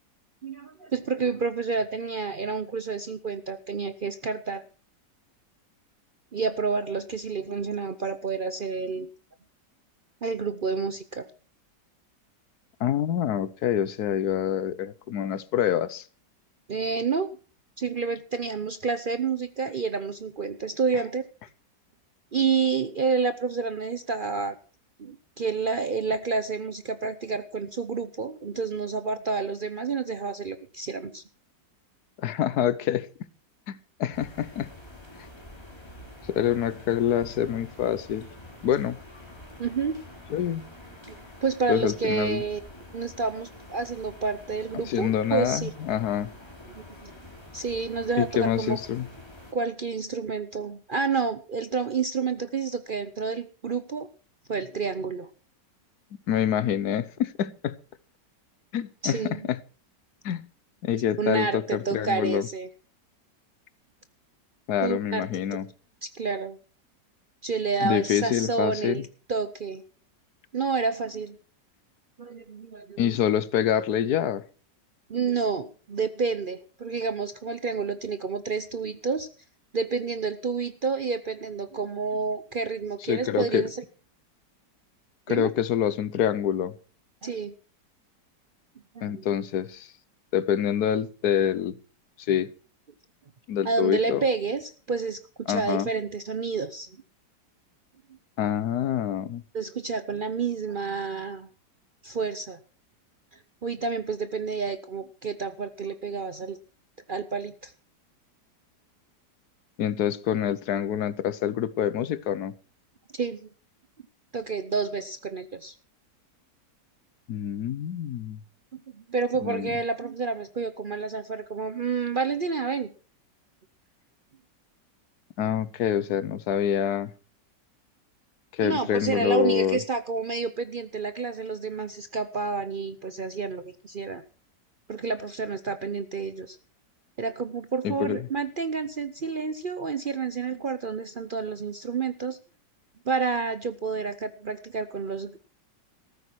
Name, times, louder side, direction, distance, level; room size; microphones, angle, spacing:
voice 1, 0.4-4.6 6.3-9.1 10.2-11.3 16.7-17.3 17.8-21.2 22.3-24.6 25.0-31.2 39.6-40.0 41.1-41.2 41.4-42.6 42.9-45.7 46.7-47.1 47.5-48.8 49.5-54.1 54.5-55.3 59.0-59.5 61.2-62.7 64.8-65.3 65.5-65.6 66.0-66.6 67.4-69.8 70.5-71.4 72.2-73.2 75.1-79.3 79.7-83.8 85.3-85.5 87.2-87.5 88.9-89.3 93.6-96.9 98.4-98.5 99.5-101.5 102.0-102.6 103.6-106.6 107.1-107.7 113.2-113.5 114.3-115.7 118.7-122.9 128.6-134.2 134.9-136.6 137.2-142.4 143.1-145.4, right 5 dB, 55° right, 0.5 m, -29 dB
voice 2, 12.8-16.0 32.2-33.1 33.7-34.7 36.3-38.3 38.6-39.0 40.3-40.7 41.7-42.4 44.9-46.3 48.2-49.1 56.3-57.8 58.7-59.6 60.2-60.5 60.8-62.5 64.7-65.7 67.8-69.0 73.0-74.4 83.1-83.7 85.3-86.7 89.0-89.9 90.3-91.8 92.3-92.5 93.5-94.2 95.5-95.9 98.4-99.4 109.8-112.5 117.3-118.4 119.4-119.7 125.4-127.1 128.5-129.8 137.8-138.2, left 10 dB, 65° left, 1.3 m, -26 dB
sound 1, 34.1-49.5, left 1 dB, 15° left, 3.0 m, -47 dB
14.0 x 12.5 x 4.6 m
omnidirectional pair, 1.9 m